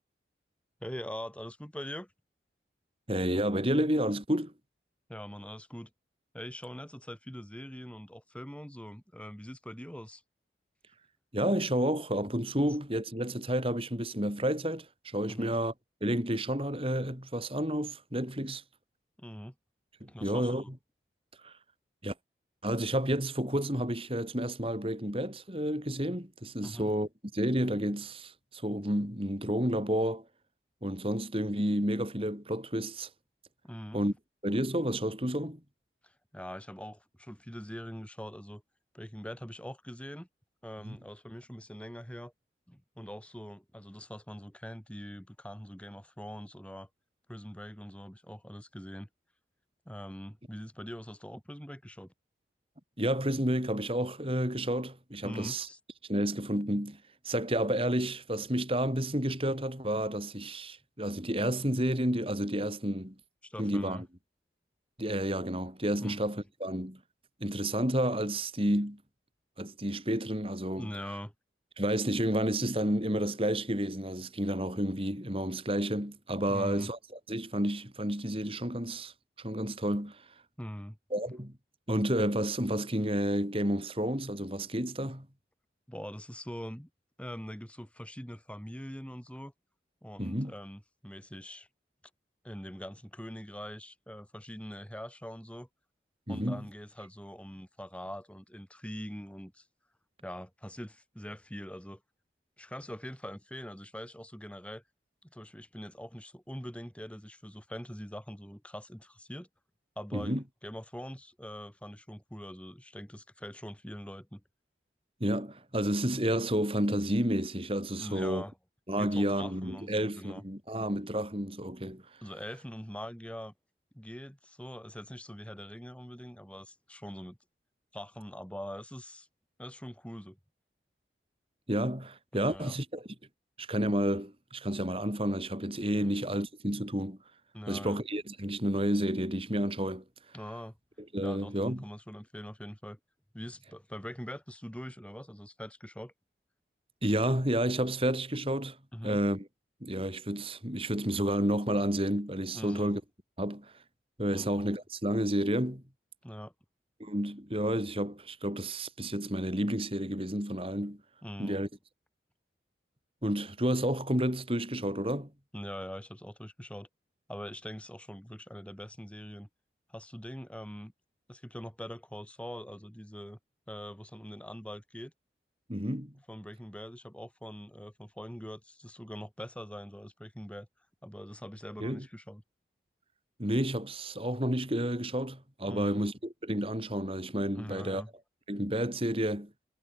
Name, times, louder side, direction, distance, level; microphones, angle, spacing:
voice 1, 0.8-2.1 5.1-5.9 6.3-10.2 15.3-15.6 19.2-19.5 20.1-20.7 26.6-26.9 33.6-34.0 36.0-38.6 38.9-40.3 40.6-42.3 42.7-46.9 47.3-49.1 49.9-52.1 55.2-55.8 63.4-64.0 66.0-66.2 70.8-71.3 76.5-76.9 80.6-81.0 85.9-86.9 87.2-89.5 90.0-91.7 92.4-95.7 96.3-99.7 100.2-102.0 102.6-104.8 105.2-109.5 110.0-114.4 118.0-118.5 119.0-120.4 122.2-123.5 123.9-127.4 127.9-129.3 129.6-130.4 132.3-132.8 135.9-136.1 137.5-138.0 140.3-140.8 141.2-143.0 143.3-146.1 148.9-149.2 152.5-152.9 154.3-154.5 156.2-156.5 161.2-161.6 165.5-166.9 167.3-169.5 169.9-170.9 171.3-173.4 173.7-175.1 176.3-180.7 181.0-182.4 185.6-186.0 187.6-188.1, equal, 5° left, 6.9 m, -43 dB
voice 2, 3.1-4.5 11.3-15.7 16.0-18.6 20.0-20.8 21.4-21.6 22.0-22.1 22.6-30.3 30.8-33.1 33.9-34.1 34.4-35.6 40.8-41.0 53.0-55.7 56.1-63.2 63.6-64.1 65.0-67.0 67.4-69.0 69.6-70.9 71.8-80.3 81.1-81.6 81.9-85.3 90.2-90.5 96.3-96.6 110.1-110.4 115.2-118.4 118.9-122.2 131.7-133.1 133.6-137.2 137.7-140.0 141.1-141.8 147.0-148.8 149.0-149.5 149.8-153.0 153.4-153.8 154.2-155.8 157.0-161.0 161.4-161.7 163.2-165.3 175.7-176.1 181.8-182.1 183.4-188.0 188.5-189.5, right 1 dB, 30° right, 7.5 m, -30 dB
head